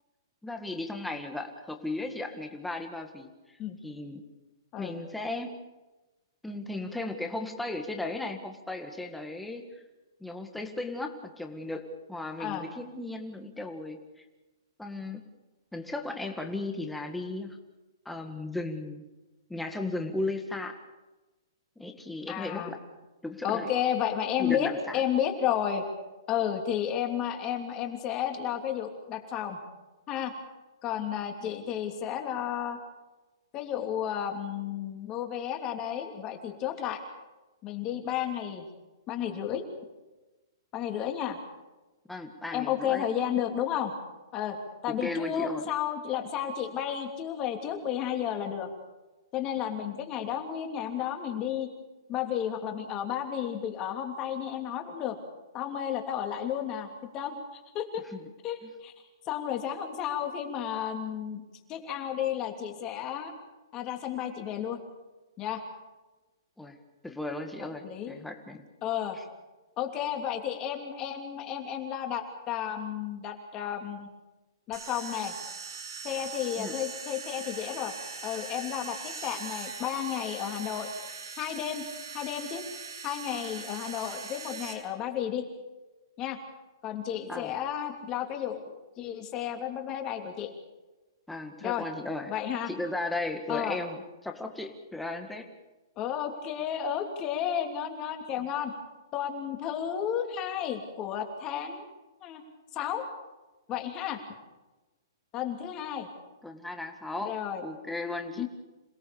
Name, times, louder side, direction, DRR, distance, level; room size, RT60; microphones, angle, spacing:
voice 1, 0.4-3.3 3.8-4.2 4.8-5.5 6.4-9.8 10.2-14.2 14.8-15.2 15.7-17.6 18.1-19.0 19.5-20.7 21.8-22.8 23.2-23.7 24.4-25.0 31.4-31.5 42.1-43.1 44.9-45.6 58.0-58.3 58.6-58.7 66.6-66.8 67.0-68.6 69.1-69.2 76.6-76.7 87.3-87.6 91.3-92.3 92.7-95.5 98.4-98.5 106.4-107.4 107.6-108.5, left 2 dB, 5° left, 4 dB, 1.9 m, -36 dB
voice 2, 22.3-22.7 23.4-25.8 26.3-29.6 30.1-30.3 30.8-32.8 33.5-37.0 37.6-38.6 39.1-39.6 40.7-41.4 42.5-43.9 44.3-44.6 44.8-48.7 49.3-51.7 52.1-55.2 55.5-58.0 58.4-58.9 59.3-61.4 61.7-63.3 63.7-64.8 65.4-65.6 67.6-68.1 68.8-69.2 69.8-74.1 74.7-75.3 76.0-77.9 78.2-80.9 81.4-81.8 82.1-82.6 83.0-85.4 86.2-86.4 86.8-88.6 89.0-90.5 91.6-91.9 92.3-92.7 93.5-93.8 96.0-98.7 99.1-101.8 102.2-102.4 102.7-103.0 103.7-104.2 105.3-106.1 107.2-107.6 108.4-108.5, left 9 dB, 25° left, 4 dB, 3.0 m, -32 dB
sound 1, 74.7-84.7, right 5 dB, 75° right, 7.2 m, -41 dB
27.5 x 17.5 x 7.1 m, 1.1 s
hypercardioid pair, 150°, 2 cm